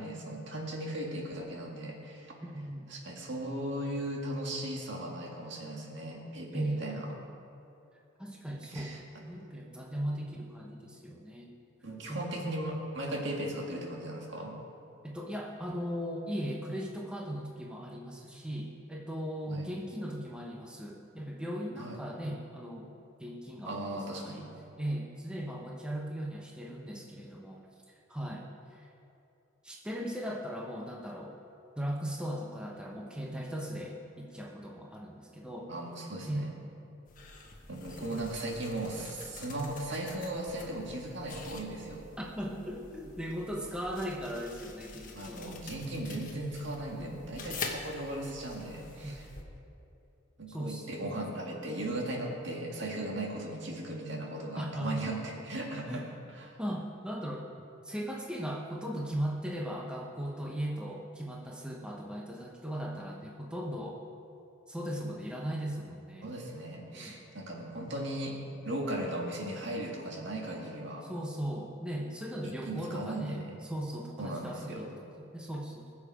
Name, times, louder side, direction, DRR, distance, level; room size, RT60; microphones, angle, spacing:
voice 1, 0.0-2.3 2.9-7.1 8.7-9.0 11.8-14.5 19.5-19.7 21.8-22.0 23.6-24.4 35.7-36.5 37.7-42.1 45.2-49.2 50.4-56.0 56.3-56.6 66.2-68.4 68.6-71.0 72.4-73.6 74.2-74.9, right 1 dB, 60° right, -1 dB, 2.1 m, -37 dB
voice 2, 2.4-2.9 6.5-7.0 8.2-8.9 9.2-11.5 12.1-12.5 15.0-22.9 23.2-24.5 24.8-27.6 28.1-28.9 29.6-31.3 31.8-35.7 36.3-36.5 38.0-38.2 42.2-45.6 46.9-47.2 49.0-49.2 50.5-51.2 54.6-55.0 55.8-56.1 56.6-57.5 57.8-64.0 64.7-66.3 66.9-67.2 71.0-75.9, equal, 5° right, -2 dB, 0.9 m, -38 dB
scissors cutting paper, 37.1-49.4, left 4 dB, 40° left, 1.3 m, -46 dB
20.5 x 7.2 x 5.0 m, 2.8 s
head